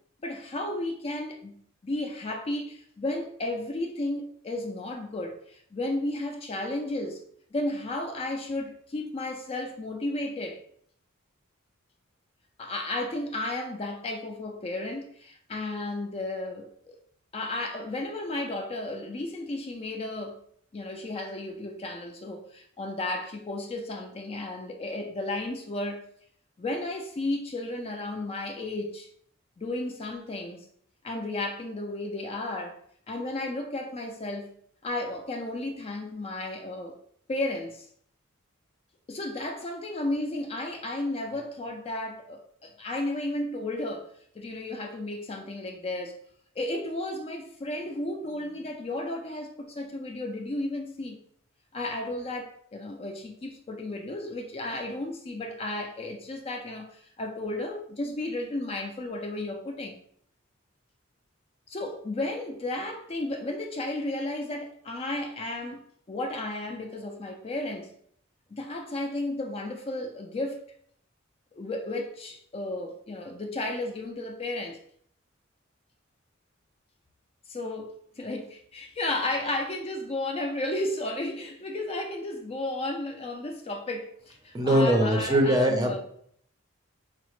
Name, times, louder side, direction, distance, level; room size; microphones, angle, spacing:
voice 1, 0.2-7.2 7.5-10.6 12.6-17.0 17.3-20.4 20.7-26.0 26.6-29.1 29.6-30.7 31.0-32.8 33.1-34.5 34.8-37.0 37.3-37.9 39.1-44.1 44.3-46.2 46.6-51.2 51.7-60.0 61.7-67.9 68.5-70.7 71.5-74.8 77.5-86.0, left 2 dB, 30° left, 0.4 m, -33 dB
voice 2, 84.5-86.0, right 1 dB, 20° right, 0.5 m, -22 dB
4.7 x 2.1 x 3.0 m
head